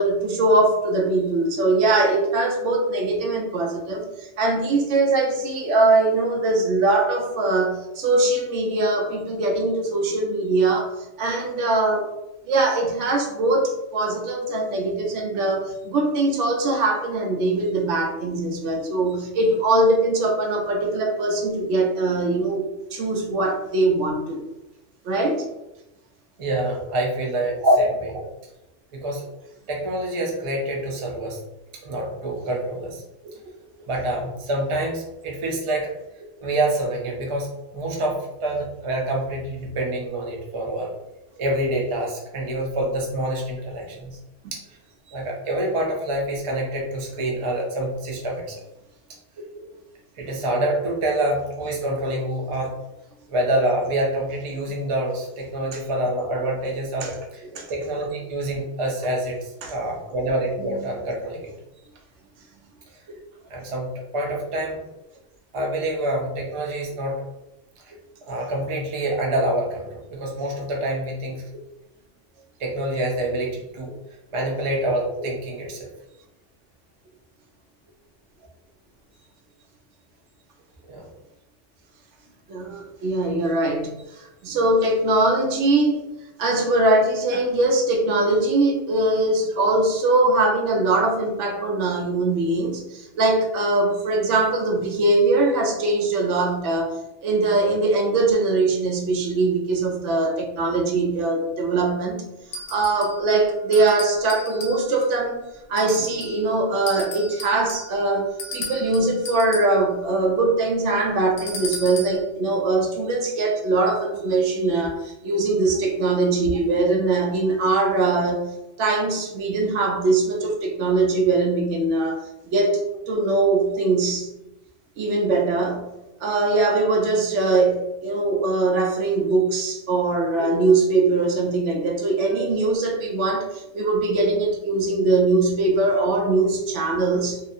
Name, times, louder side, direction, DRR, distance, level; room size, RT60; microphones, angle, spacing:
voice 1, 0.0-4.1 4.4-10.9 11.2-12.1 12.5-24.4 25.0-25.4 27.6-27.8 49.7-49.8 55.7-55.8 57.0-57.1 57.5-57.7 59.6-59.7 82.5-86.0 86.4-96.9 97.2-102.2 102.7-105.4 105.7-118.5 118.8-122.8 123.1-124.3 125.0-125.9 126.2-133.5 133.7-137.4, right 2 dB, 80° right, 2 dB, 0.9 m, -21 dB
voice 2, 26.4-27.9 28.9-29.3 29.7-31.4 31.8-33.0 33.9-35.9 36.4-37.5 37.7-40.9 41.4-44.2 44.5-44.6 45.1-48.6 50.2-52.8 53.3-57.4 57.7-59.4 59.7-61.5 63.5-64.8 65.5-67.2 68.3-71.5 72.6-73.9 74.3-75.9 80.9-81.1, right 1 dB, 40° right, -1 dB, 0.5 m, -26 dB
sound 1, 102.5-103.3 103.7-105.1 105.8-106.5 106.9-109.8 111.4-112.2, left 2 dB, 80° left, 0.9 m, -35 dB
2.7 x 2.5 x 2.5 m, 0.91 s
omnidirectional pair, 1.2 m